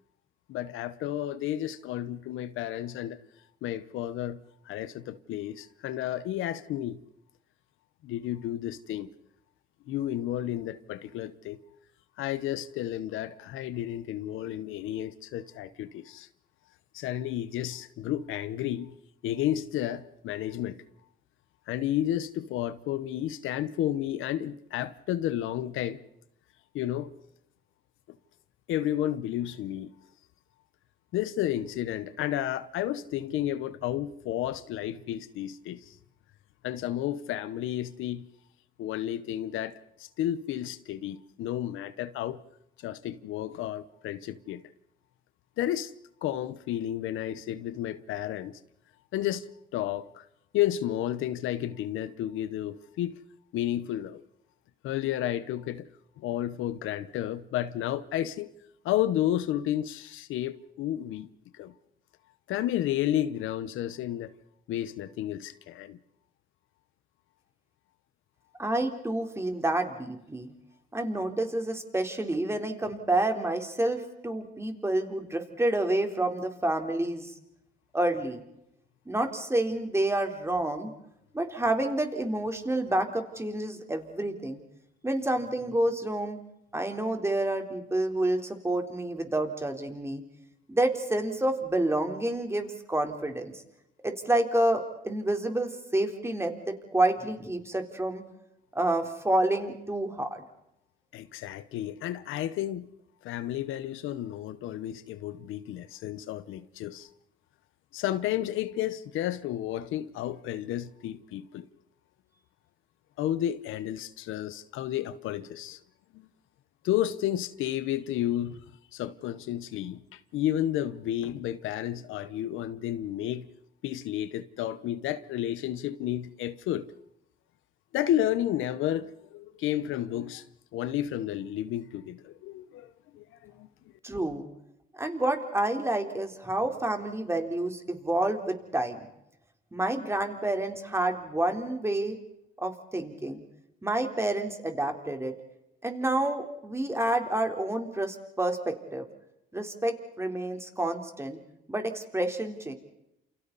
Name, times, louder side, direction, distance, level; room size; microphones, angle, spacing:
voice 1, 0.5-3.2 3.6-7.0 8.0-9.1 9.9-11.6 12.2-16.3 16.9-18.9 19.2-20.8 21.7-26.0 26.7-27.1 28.7-29.9 31.1-35.9 36.6-38.2 38.8-42.4 42.8-44.7 45.6-45.9 46.2-48.6 49.1-50.2 50.5-53.2 53.5-54.2 54.8-55.9 56.2-58.5 58.8-61.3 61.5-61.7 62.5-64.3 64.7-66.0 101.1-102.9 103.2-107.1 107.9-111.7 113.2-115.8 116.1-116.3 116.8-118.6 118.9-123.5 123.8-126.9 127.9-130.4 130.7-133.7, left 12 dB, 90° left, 1.1 m, -32 dB
voice 2, 68.6-70.5 70.9-77.3 77.9-78.4 79.1-80.9 81.3-84.6 85.0-86.4 86.7-90.2 90.7-93.6 94.0-98.2 98.7-100.4 134.0-134.5 134.9-139.1 139.7-142.2 142.6-143.4 143.8-145.3 145.8-149.1 149.5-151.4 151.7-152.7, right 1 dB, 15° right, 3.9 m, -29 dB
29.0 x 28.5 x 4.2 m
cardioid pair, 90°, 20 cm